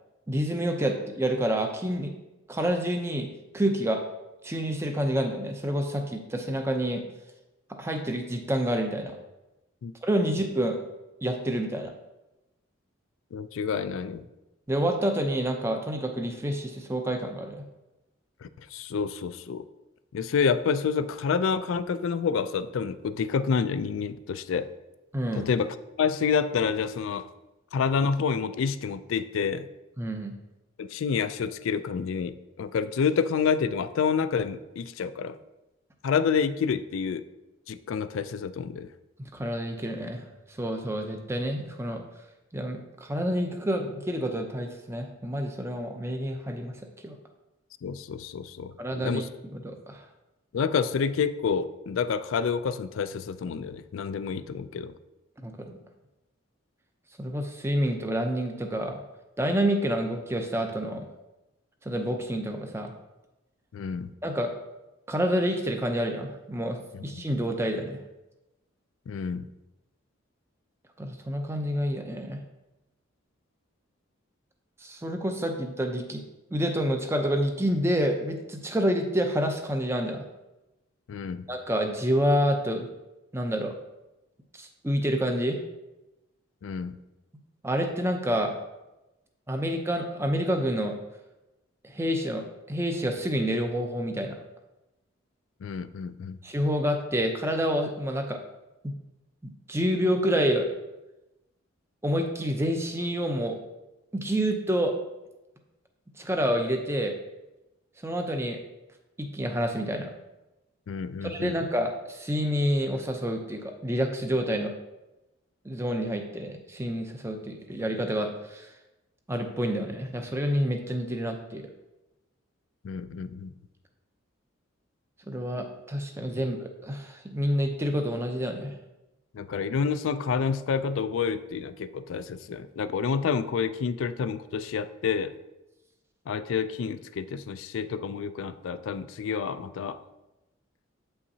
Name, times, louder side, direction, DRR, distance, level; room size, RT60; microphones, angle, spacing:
voice 1, 0.3-2.1 2.5-4.0 4.4-7.0 7.8-9.2 10.0-10.8 11.2-11.9 14.7-17.6 25.1-25.5 30.0-30.3 39.3-40.2 40.6-42.0 42.5-46.7 47.0-47.2 48.8-49.2 49.5-50.0 55.4-55.8 57.2-59.0 59.4-61.0 61.9-62.9 64.2-64.5 65.1-68.0 71.0-72.4 74.8-76.2 76.5-80.2 81.5-82.9 83.3-83.7 84.6-85.6 87.6-88.5 89.5-91.0 91.8-94.4 96.4-98.4 98.8-98.9 99.4-100.7 102.0-103.6 104.1-104.9 106.2-107.2 108.0-108.6 109.2-110.1 111.2-114.7 115.6-118.7 119.3-121.7 125.3-128.7, equal, 10° right, 4 dB, 0.5 m, -28 dB
voice 2, 13.3-14.3 18.4-19.6 20.1-24.7 25.3-27.3 27.7-29.7 30.8-35.4 36.0-37.2 37.7-38.9 47.8-49.3 50.5-54.9 63.7-64.1 66.9-67.2 69.1-69.4 81.1-81.5 86.6-87.0 95.6-96.4 110.9-111.6 122.8-123.5 129.3-135.3 136.3-140.0, left 6 dB, 70° left, 13 dB, 0.3 m, -28 dB
7.7 x 5.6 x 2.7 m, 1.0 s
head